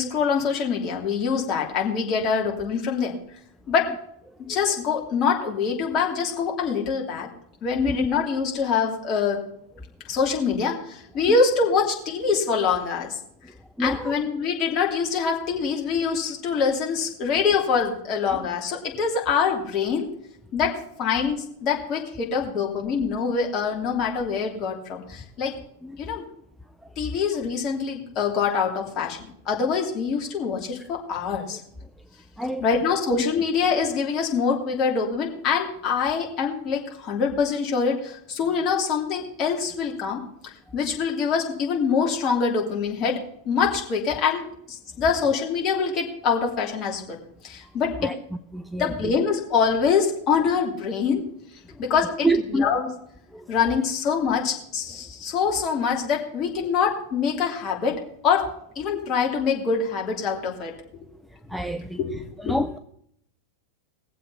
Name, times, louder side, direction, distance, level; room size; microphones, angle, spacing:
voice 1, 0.0-3.2 3.7-3.9 4.5-7.3 7.6-9.4 10.1-13.1 13.8-20.1 20.5-25.6 26.0-26.2 27.0-29.2 29.4-31.6 32.6-40.2 40.7-43.2 43.4-47.2 47.4-48.1 48.8-51.3 51.8-52.3 52.5-52.9 53.5-58.5 58.7-60.7 62.0-62.1 62.4-62.5, left 6 dB, 35° left, 3.0 m, -24 dB
voice 2, 13.8-14.1 25.8-26.0 32.4-32.7 48.0-48.2 48.5-49.1 51.8-51.9 52.2-52.7 53.3-53.4 61.5-62.0 62.4-62.8, right 1 dB, ahead, 0.5 m, -26 dB
20.5 x 7.5 x 4.2 m
figure-of-eight pair, 90°, 0 cm